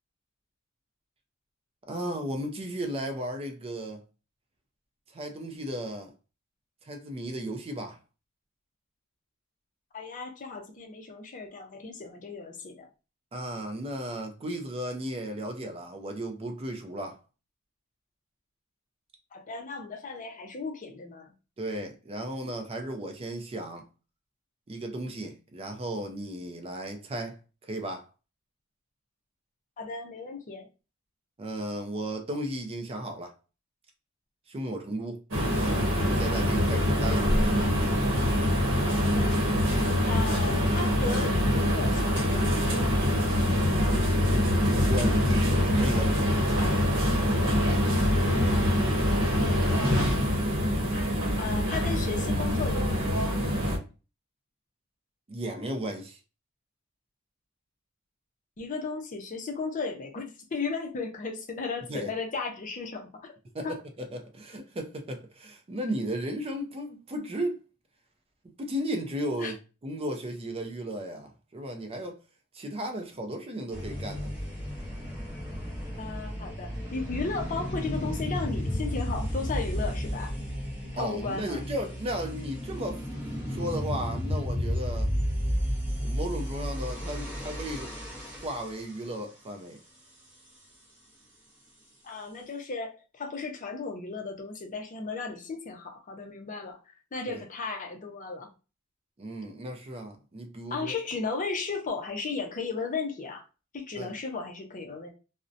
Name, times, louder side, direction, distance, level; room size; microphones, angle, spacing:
voice 1, 1.9-4.0 5.1-6.1 6.8-8.0 13.3-17.2 21.6-23.9 24.7-27.4 27.6-28.1 31.4-33.3 34.5-35.2 35.6-37.3 44.6-45.2 45.6-46.3 47.1-47.9 55.3-56.2 61.9-62.1 63.5-63.8 64.1-67.6 68.6-69.6 69.8-72.2 72.5-74.3 81.0-83.0 83.5-85.1 86.0-87.9 88.4-89.8 97.3-97.4 99.2-100.9 104.0-104.1, right 1 dB, 30° right, 0.4 m, -35 dB
voice 2, 9.9-12.9 19.3-21.3 29.8-30.7 39.0-39.4 40.1-42.8 48.2-50.4 51.4-53.3 58.6-63.3 63.6-63.8 69.4-69.5 76.0-80.3 80.9-81.6 92.0-96.8 97.1-98.5 100.7-103.4 103.7-105.1, left 4 dB, 40° left, 0.5 m, -35 dB
sound 1, 35.3-53.8, left 1 dB, 65° right, 0.9 m, -24 dB
sound 2, 73.7-89.0, equal, 10° right, 0.8 m, -33 dB
2.6 x 2.1 x 2.4 m
head